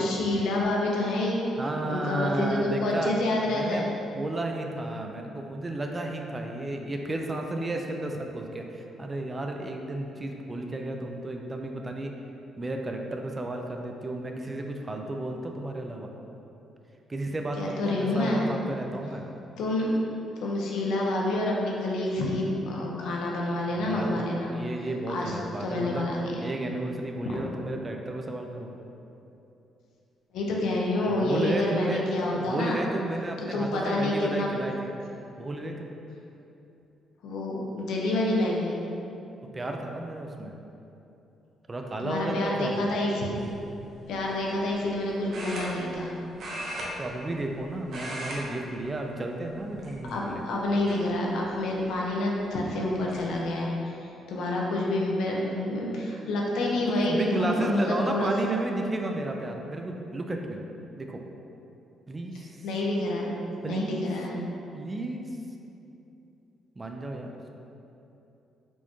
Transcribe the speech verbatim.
शीला भाभी तो है ही, उनका बर्थडे तो हाँ तुमको देखा, अच्छे से याद रहता मैंने है। बोला ही था, मेरे को मुझे लगा ही था ये ये फिर सांस लिया, इसके अंदर सर घुस गया। अरे यार एक दिन चीज भूल क्या गया, तुम तो एकदम ही पता नहीं मेरे करेक्टर पे सवाल कर देती हो। मैं किसी से कुछ फालतू बोलता हूँ तुम्हारे अलावा? किसी से बात कह तो करता हूँ? रही मैं हूँ सारे मैं, काम पे रहता हूँ मैं। तुम तुम शीला भाभी और अपनी कलीग्स की अ, खाना बनवा लेना, यार मंगवा लेना। ये ये बहुत आज गलत तो बात है, मैंने बना मतलब दिया है। एक एनिवर्सरी भूली हो तो तुम मेरे करेक्टर पे सवाल करो। नहीं तो कह रही हूँ, भूल यही गए अगर तुमने, मैंने किया होता भूल ना, गए तुम, मैंने तो अपने तुम हाथों से पता नहीं मैगी बना के कितना खिलाई थी, भूल गए तुम? वो जली वाली मैगी। तो प्यार था ना मेरा उसमें, थोड़ा काला हो तुम्हारा गया था प्यार क्या? देखा था इसी प्यार देखा था इसीलिए मैंने कुछ भी बना दिया था। तो अभी भी देखो ना, मैं तुम्हारे लिए गिफ्ट लिया, अब चलते हैं ना अभी घूमने के अब लिए। अब नहीं दिख रहा है, अब मेरे पानी ना सर से ऊपर चला गया है। तुम्हारा कुछ भी मेरे, लगता ही नहीं तो तुम भी भाई, तुम ग्लासेस लगाओ मतलब ना, थोड़ा पानी सा में भी दिखेगा मेरा प्यार, मेरे को लुक एट मी, देखो प्लीज, नहीं दिख रहा है, नहीं दिख प्लीज, रहा है। प्लीज मान जाओ यार।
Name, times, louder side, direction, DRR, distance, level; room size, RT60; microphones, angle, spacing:
voice 1, 0.0-1.5 1.8-3.9 17.6-18.5 19.6-19.9 20.4-24.5 25.1-26.5 27.3-27.4 30.3-32.8 33.5-34.5 37.2-38.8 42.0-43.3 44.1-46.1 50.1-54.0 54.3-58.3 62.6-63.3 63.6-64.4, left 1 dB, 80° left, -2 dB, 0.5 m, -28 dB
voice 2, 1.6-3.1 3.5-3.8 4.1-12.1 12.6-16.1 17.1-19.2 23.7-26.1 26.4-28.8 31.1-32.0 32.4-34.9 35.4-35.9 39.5-40.5 41.7-42.9 47.0-50.4 57.1-60.6 61.0-61.2 62.1-62.5 63.6-64.1 64.8-65.3 66.8-67.3, right 2 dB, 25° right, 2 dB, 0.3 m, -33 dB
sound 1, 43.4-43.7 45.3-46.1 46.4-47.6 47.8-48.4 48.7-49.0 49.7-50.3 50.9-51.0 52.4-52.5 52.8-53.2, right 1 dB, 55° right, 0.7 m, -37 dB
4.3 x 2.2 x 3.0 m, 2.8 s
cardioid pair, 90°, 0 cm